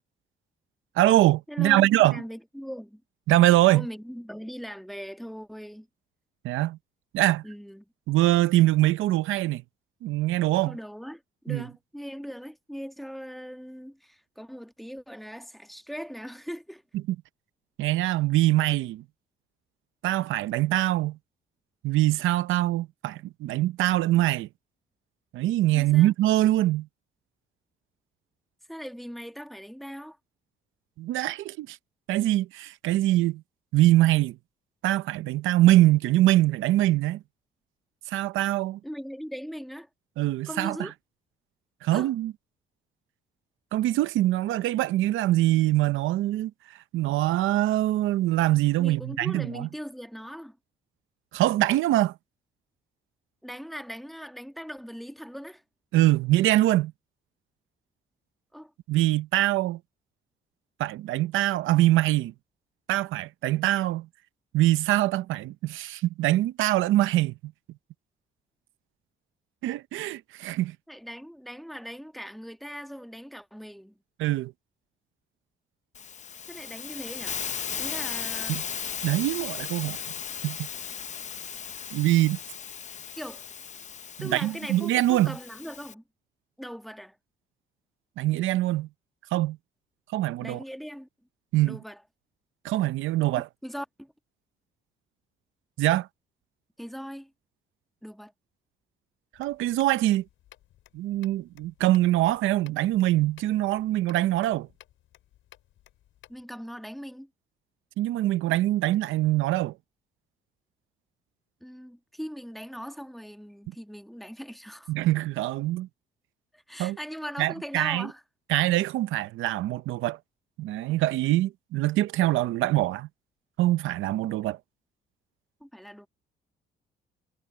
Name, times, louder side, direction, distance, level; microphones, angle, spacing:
voice 1, 1.0-2.2 3.3-3.9 6.4-6.8 7.1-7.4 8.1-9.6 10.0-10.8 11.5-11.6 17.8-19.0 20.0-21.2 21.8-24.5 25.3-26.9 31.0-31.8 32.1-33.4 33.7-34.4 34.8-37.2 38.1-38.8 40.2-40.9 41.8-42.3 43.7-46.5 46.9-49.7 51.3-52.1 55.9-56.9 58.9-59.8 60.8-62.3 62.9-64.1 64.5-67.5 69.6-70.7 74.2-74.5 78.5-78.6 79.0-80.0 80.4-80.7 81.9-82.4 84.2-85.4 88.2-88.9 89.3-89.6 90.1-90.6 91.5-91.8 92.6-93.5 95.8-96.1 99.4-100.2 100.9-104.7 108.0-109.7 114.9-115.9 116.8-117.0 117.4-118.1 118.5-120.2 120.6-123.1 123.6-124.6, right 15 dB, 90° right, 0.7 m, -23 dB
voice 2, 1.5-1.8 2.1-3.0 3.7-5.9 7.4-7.9 10.7-16.8 25.7-26.1 28.7-30.2 38.8-39.9 40.5-40.9 41.9-42.1 48.8-50.6 53.4-55.6 58.5-58.7 70.9-73.9 76.5-77.4 77.7-78.6 83.2-83.4 84.2-86.0 86.6-87.1 90.4-91.1 91.6-92.0 93.3-94.1 96.8-97.3 98.0-98.3 106.3-107.3 111.6-114.9 116.5-118.2 125.6-126.1, equal, ahead, 1.6 m, -40 dB
Hiss, 75.9-85.9, left 7 dB, 35° left, 0.6 m, -36 dB
sound 1, 99.3-106.4, left 14 dB, 85° left, 7.0 m, -58 dB
cardioid pair, 90°, 20 cm